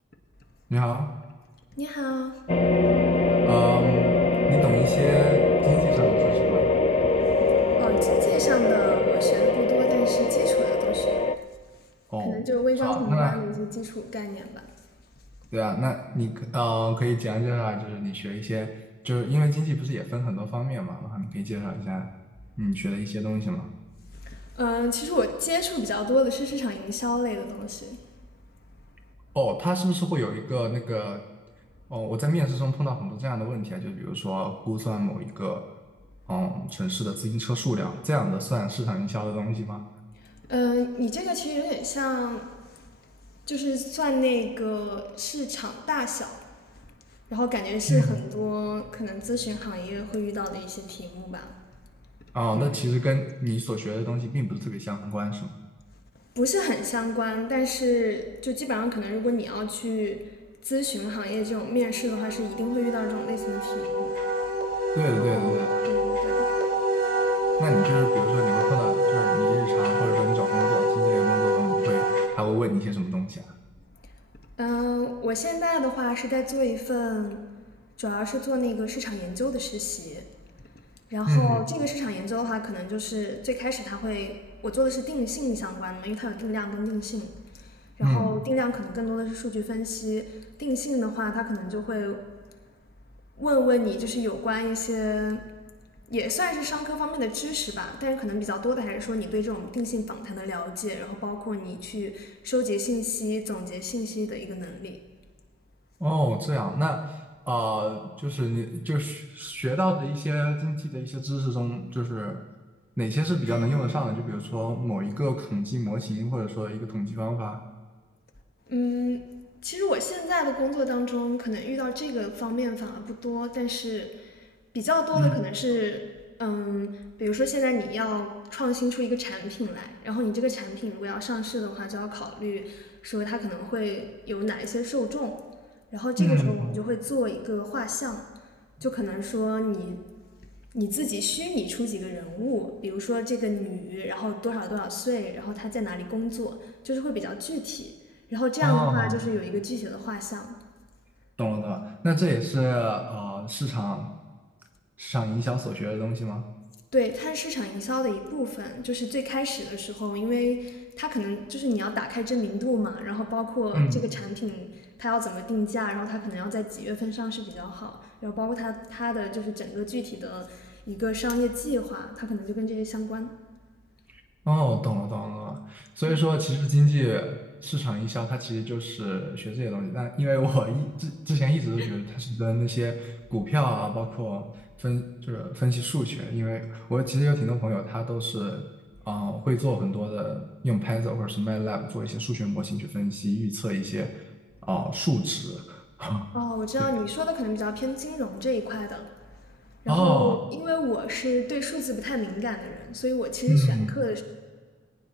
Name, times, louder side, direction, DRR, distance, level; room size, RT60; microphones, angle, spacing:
voice 1, 0.7-1.1 3.4-6.7 12.1-12.4 12.8-13.6 15.5-22.1 22.6-23.7 29.3-31.2 31.9-35.6 36.3-39.8 47.9-48.2 52.3-55.5 64.9-65.7 67.6-73.5 81.3-81.6 88.0-88.4 106.0-112.4 113.0-117.6 125.1-125.4 136.2-136.8 148.6-149.2 151.4-154.1 155.0-156.4 163.7-164.0 174.4-177.3 177.6-184.5 184.8-188.7 189.1-194.2 194.6-196.3 199.9-200.4 203.5-203.9, equal, 10° right, 4 dB, 1.0 m, -27 dB
voice 2, 1.8-2.4 7.8-11.3 12.2-14.7 24.2-28.0 40.2-42.9 43.5-46.4 47.3-51.5 56.4-60.2 60.6-64.2 64.7-64.8 65.2-66.5 74.6-77.4 78.0-80.3 81.1-84.4 84.6-92.2 93.4-95.4 96.1-105.0 118.7-119.2 119.6-124.3 124.7-126.0 126.4-135.4 135.9-138.2 138.8-140.0 140.7-147.9 148.3-150.6 156.9-164.7 165.0-173.3 176.1-176.2 181.8-181.9 196.3-199.0 199.8-204.2, left 2 dB, 50° left, 5 dB, 1.4 m, -29 dB
sound 1, 2.5-11.4, left 3 dB, 30° left, 0.5 m, -21 dB
Wind instrument woodwind instrument, 61.3-72.3, right 1 dB, 50° right, 2.2 m, -25 dB
Acoustic guitar / Strum, 113.4-116.5, left 1 dB, 90° left, 3.7 m, -41 dB
20.5 x 18.0 x 3.1 m, 1.5 s
head